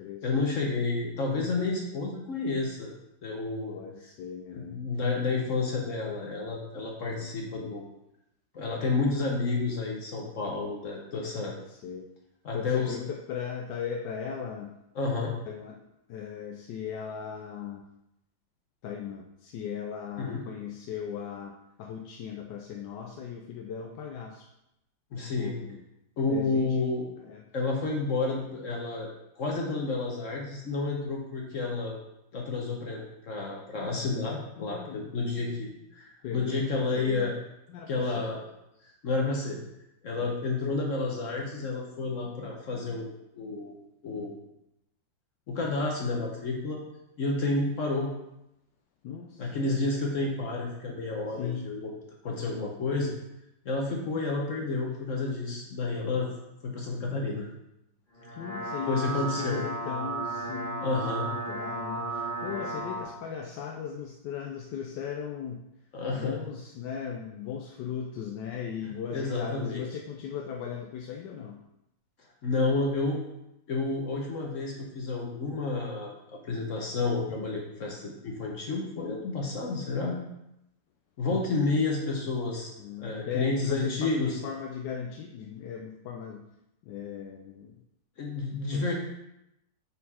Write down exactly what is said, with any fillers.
Eu não cheguei. Talvez a minha esposa conheça. Eu, Pode ser, é. da, da infância dela, ela, ela participa do. Ela tem muitos amigos aí de São Paulo, da, dessa. Pode ser. Então, Até tipo, os. para para ela, Aham. eh, se ela, Taimã, se ela Uhum. conheceu a, a Rutinha da Praça é Nossa e o filho dela, o Palhaço. Sim. Daí a gente. O, é, ela foi embora, ela quase entrou no Belas Artes, não entrou porque ela atrasou para assinar lá, no dia que, no dia que Perdeu, ela ia, perdeu. Não era que pra ser. ela, não era para ser. Ela entrou na Belas Artes, ela foi lá para fazer o, o, o, o cadastro, né, a matrícula, e o trem parou. Nossa, Aqueles dias que o trem para e fica meia hora sim. de alguma, acontecer alguma coisa, ela ficou e ela perdeu por causa disso. Daí ela foi para Santa Catarina. Nossa, Foi isso que e isso aconteceu. fez então, sim, que Aham. legal, né? Pô, você vê que as palhaçadas nos, tra- nos trouxeram Aham. bons, né, bons frutos, né, e boas risadas. E você Exatamente. continua trabalhando com isso ainda ou não? Não, eu, eu, a última vez que eu fiz alguma apresentação ou trabalhei com festa infantil foi ano passado, será? Volta e meia as pessoas, Hum, é, pedem, clientes vocês fazem de antigos, forma de garantir, de, é, forma é, divertidas,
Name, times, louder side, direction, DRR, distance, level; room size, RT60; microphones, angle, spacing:
voice 1, 0.2-2.9 3.2-3.8 4.5-7.8 8.5-11.6 12.4-13.0 14.9-15.3 20.2-20.4 25.1-25.5 26.2-27.1 27.5-29.1 29.4-32.0 32.3-37.4 37.9-38.4 38.8-39.6 40.0-43.1 43.3-43.7 44.0-44.3 45.5-46.8 47.2-48.1 49.4-51.9 52.2-53.1 53.6-56.3 56.6-57.4 58.9-59.7 60.8-61.3 65.9-66.4 69.1-69.8 72.4-73.2 73.7-76.1 76.4-80.2 81.2-82.7 83.0-84.4 88.2-88.9, left 3 dB, 55° left, -1 dB, 1.0 m, -30 dB
voice 2, 3.7-4.8 7.2-7.7 11.5-12.1 12.5-14.7 15.5-15.8 16.1-17.8 18.8-24.5 25.2-25.8 26.3-26.9 27.2-27.4 34.6-35.1 36.2-37.3 37.7-38.3 40.2-40.3 49.0-49.5 51.4-51.7 58.3-65.6 66.1-71.6 82.8-86.4 86.8-87.7 88.7-89.0, left 7 dB, 80° left, 2 dB, 1.2 m, -38 dB
sound 1, 58.1-63.1, right 2 dB, 25° left, 1.9 m, -34 dB
5.3 x 4.3 x 4.2 m, 0.85 s
omnidirectional pair, 1.9 m